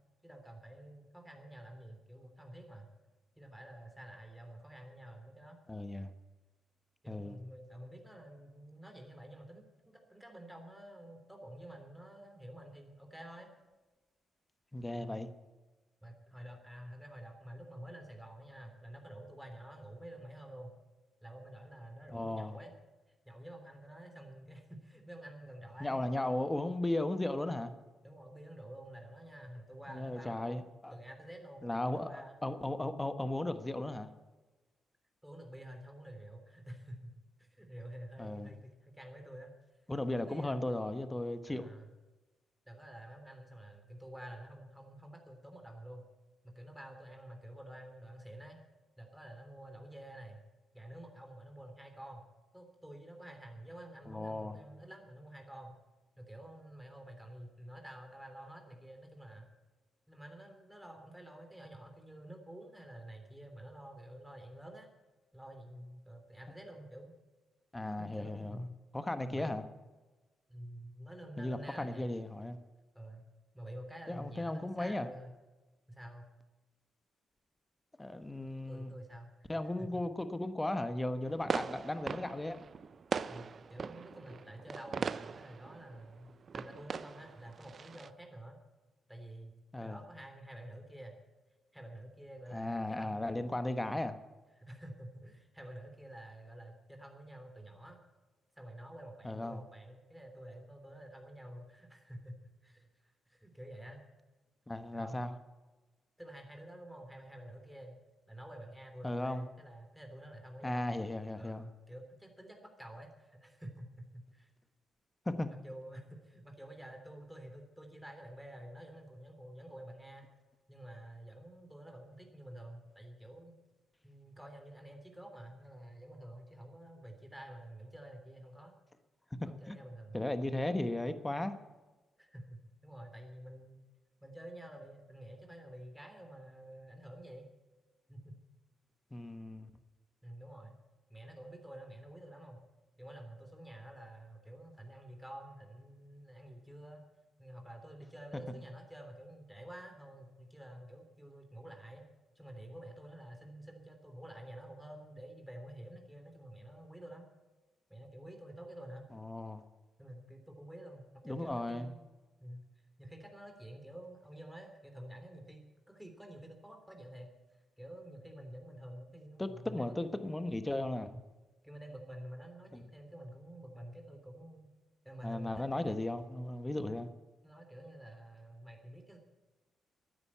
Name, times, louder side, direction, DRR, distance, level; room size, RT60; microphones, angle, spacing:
voice 1, 0.2-2.9 3.4-5.6 7.0-13.5 15.0-15.2 16.0-20.7 21.2-22.8 23.2-26.3 28.0-30.6 30.9-32.4 35.2-39.5 40.2-40.6 41.5-41.9 42.7-46.1 46.4-48.6 49.0-50.4 50.7-52.2 52.5-55.8 56.2-59.5 60.1-64.9 65.3-67.1 67.8-68.8 69.3-69.6 70.5-72.1 72.9-73.2 73.5-75.3 75.9-76.3 78.7-79.5 79.8-79.9 83.3-88.6 89.1-89.5 89.8-91.2 91.7-94.0 94.6-98.0 98.6-104.1 104.9-105.2 106.2-108.0 108.3-110.9 111.3-114.5 115.4-120.3 120.7-123.5 124.0-128.7 129.4-130.2 132.2-133.8 134.2-137.5 138.1-138.4 140.2-140.7 141.1-142.6 143.0-147.0 147.4-152.1 152.3-157.3 157.9-159.1 160.0-162.0 162.4-162.6 163.0-167.3 167.8-169.9 171.6-174.7 175.0-176.0 176.3-176.5 177.4-179.2, right 1 dB, 5° right, 3 dB, 3.3 m, -49 dB
voice 2, 5.7-6.1 7.1-7.4 14.7-15.3 22.1-22.5 25.8-27.7 29.9-30.9 31.6-34.1 38.2-38.5 39.9-41.7 54.1-54.6 67.7-68.6 68.9-69.6 71.4-72.6 74.1-75.1 78.0-78.9 79.5-82.6 89.7-90.0 92.5-94.2 99.2-99.6 104.7-105.4 109.0-109.4 110.6-111.6 115.2-115.5 129.4-129.8 130.1-131.6 139.1-139.7 159.1-159.6 161.3-161.9 169.4-171.1 172.7-172.8 175.2-177.1, left 1 dB, 20° left, 10 dB, 1.3 m, -36 dB
sound 1, 81.3-88.1, right 6 dB, 55° right, 0.6 m, -40 dB
13.0 x 9.6 x 8.6 m, 1.2 s
supercardioid pair, 50°, 0 cm